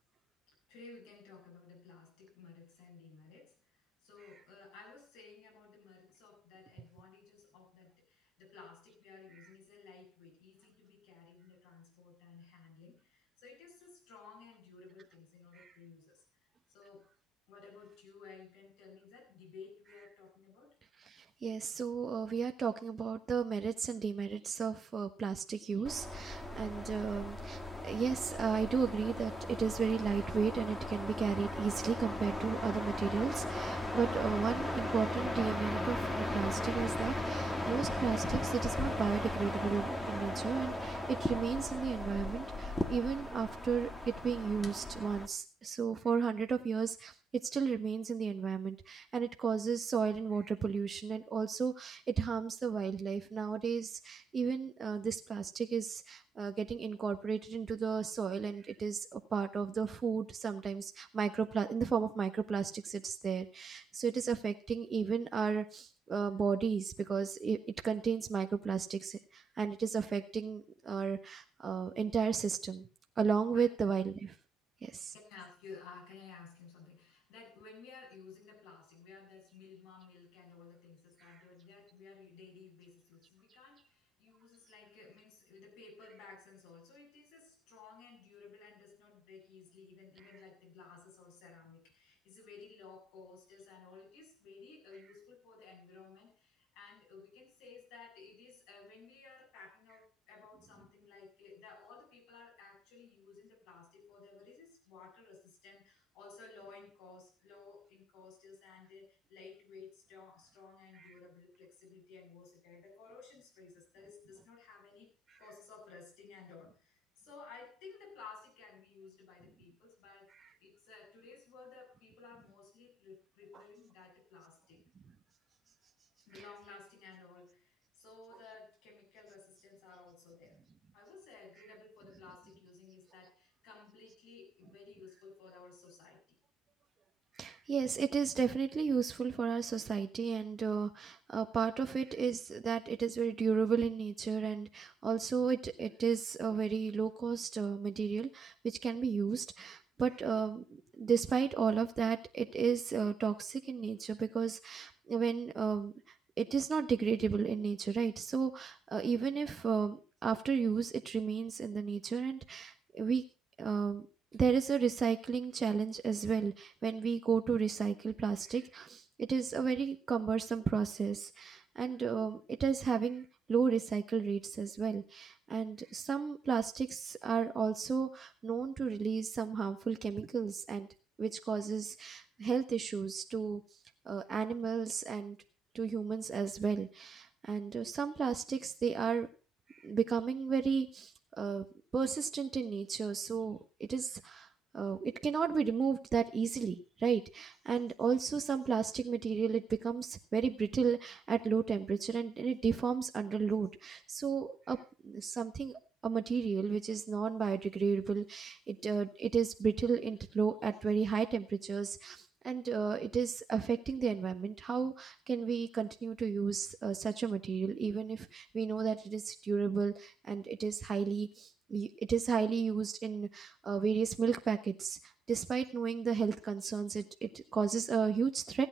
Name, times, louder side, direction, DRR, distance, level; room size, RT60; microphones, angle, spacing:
voice 1, 0.5-16.2 16.7-17.1 17.5-20.8 27.1-27.3 73.5-73.9 75.1-115.1 115.4-120.3 120.6-124.8 126.3-130.6 130.9-136.2, left 5 dB, 75° left, -1 dB, 7.7 m, -56 dB
voice 2, 21.1-29.3 29.6-47.1 47.5-67.6 67.8-72.9 73.2-74.3 74.8-75.1 81.2-81.4 137.4-150.6 151.0-155.9 156.4-163.2 163.6-164.1 164.3-180.9 181.2-183.6 184.0-185.4 185.7-189.3 189.7-191.6 191.9-194.5 194.7-204.8 205.0-205.7 206.0-225.0 225.3-228.7, right 6 dB, 35° right, 5 dB, 1.3 m, -33 dB
sound 1, 25.8-45.3, left 1 dB, 10° left, 2.3 m, -37 dB
16.0 x 8.9 x 5.8 m, 0.36 s
supercardioid pair, 100°, 0 cm